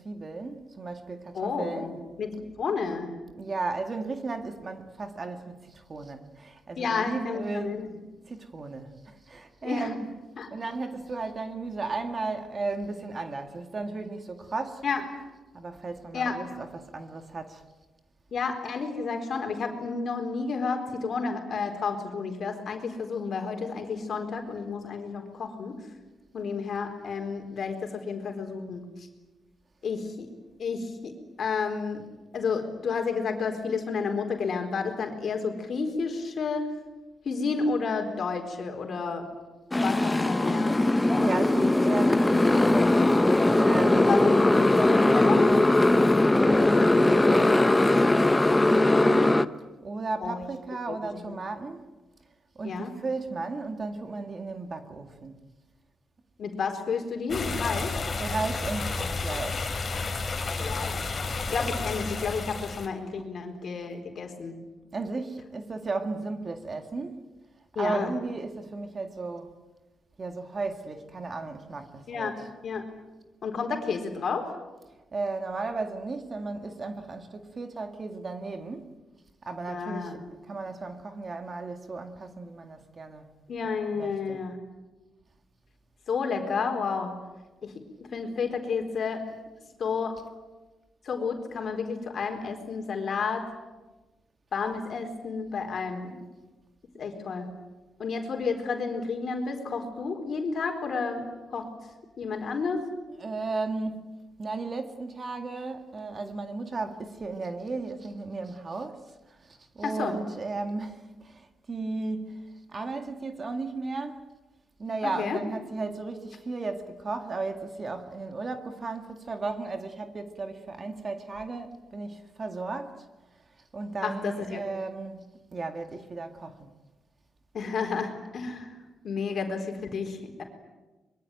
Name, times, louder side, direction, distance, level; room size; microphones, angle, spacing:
voice 1, 0.0-2.0 3.3-7.9 8.3-10.2 10.5-14.8 15.5-17.6 41.1-43.0 43.5-44.1 46.3-47.6 47.9-49.4 49.8-51.8 52.6-55.4 58.2-59.7 63.2-63.3 64.9-67.2 67.7-69.5 70.2-72.5 75.1-79.0 79.4-83.3 83.9-84.4 103.1-114.3 114.8-123.1 123.7-125.3 125.5-126.7, right 3 dB, 35° right, 2.0 m, -35 dB
voice 2, 1.3-1.9 2.2-3.1 6.8-7.9 9.6-9.9 10.4-10.5 14.8-15.0 16.1-16.3 18.3-25.7 26.3-29.1 29.8-30.3 30.6-32.0 32.3-36.7 37.2-39.2 39.8-40.8 41.4-41.6 43.9-45.5 50.2-50.4 50.9-51.4 52.6-52.9 56.4-57.9 60.6-61.0 61.5-64.5 67.8-68.1 72.1-72.3 72.6-72.8 73.4-74.5 79.7-80.2 83.5-84.6 86.1-87.1 87.6-87.8 88.1-89.2 89.8-90.2 91.0-93.5 94.5-96.2 97.0-97.5 98.0-101.2 101.5-101.7 102.2-102.9 109.8-110.2 115.0-115.4 124.0-124.6 127.5-128.7 129.0-130.4, left 5 dB, 55° left, 4.2 m, -31 dB
Motorcycle, 39.7-49.5, left 2 dB, 10° left, 0.8 m, -20 dB
sound 1, 57.3-62.9, left 3 dB, 35° left, 3.8 m, -31 dB
24.5 x 22.5 x 9.2 m
cardioid pair, 130°, 0 cm